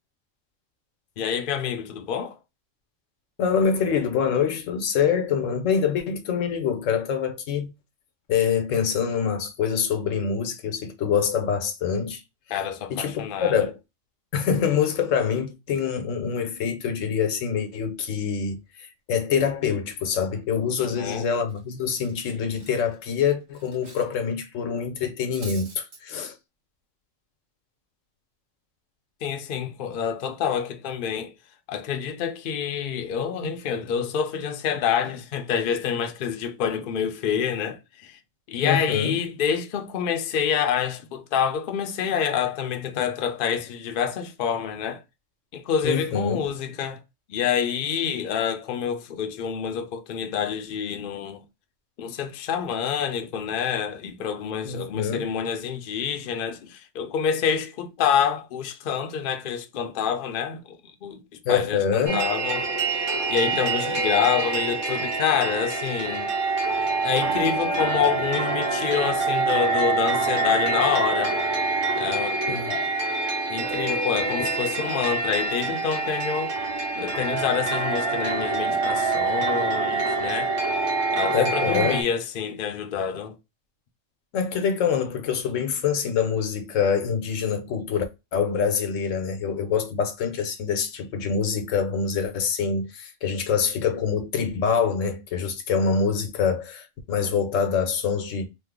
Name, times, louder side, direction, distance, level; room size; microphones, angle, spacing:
voice 1, 1.2-2.4 12.5-13.5 20.8-21.2 29.2-31.3 31.7-38.2 38.5-45.0 45.5-47.0 47.3-51.4 52.0-60.8 61.0-61.2 61.5-62.7 63.3-66.3 67.0-71.4 72.0-72.4 72.7-72.9 73.5-76.5 77.0-80.5 81.1-83.3, left 8 dB, 60° left, 0.6 m, -27 dB
voice 2, 3.4-7.7 8.3-12.2 12.9-13.8 14.3-26.4 38.6-39.2 45.8-46.5 54.6-55.3 61.4-62.2 72.5-72.7 74.4-74.5 81.3-82.0 84.3-88.0 88.3-98.5, left 6 dB, 85° left, 1.1 m, -25 dB
Cutlery silverware, 20.4-20.7 21.0-24.1 24.4-24.6 25.0-26.0, right 3 dB, 50° right, 1.2 m, -46 dB
sound 1, 62.1-82.0, right 3 dB, 85° right, 1.3 m, -26 dB
3.1 x 2.0 x 3.5 m
omnidirectional pair, 1.3 m